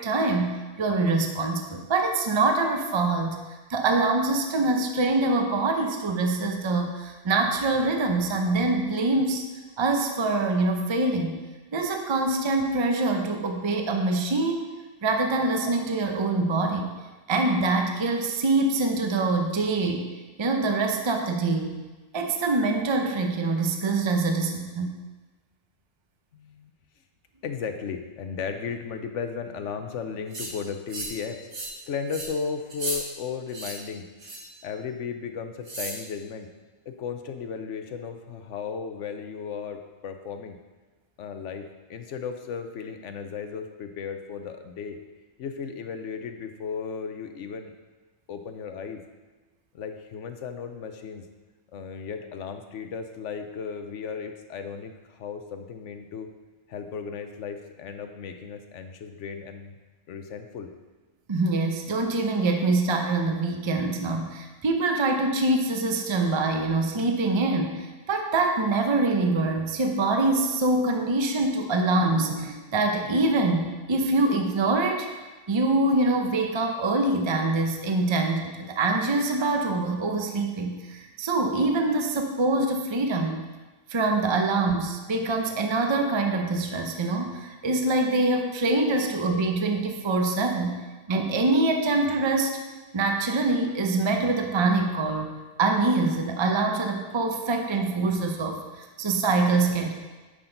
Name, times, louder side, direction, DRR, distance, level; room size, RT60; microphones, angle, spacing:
voice 1, 0.0-3.4 3.7-9.5 9.8-11.4 11.7-14.7 15.0-16.9 17.3-20.1 20.4-21.8 22.1-25.0 61.3-75.1 75.5-83.4 83.9-90.8 91.1-92.6 92.9-99.9, right 2 dB, 30° right, 4 dB, 0.6 m, -24 dB
voice 2, 26.3-26.7 27.4-34.1 34.6-36.5 36.9-40.6 41.2-45.0 45.4-47.7 48.3-49.0 49.7-51.2 51.7-56.3 56.7-59.7 60.1-60.7, left 6 dB, 70° left, 7 dB, 1.0 m, -35 dB
sound 1, 30.3-30.5 30.9-31.2 31.5-31.8 32.1-32.3 32.7-33.0 33.5-33.8 34.2-34.5 35.6-36.0, right 2 dB, 60° right, 2.1 m, -34 dB
10.0 x 5.9 x 3.9 m, 1.2 s
omnidirectional pair, 1.3 m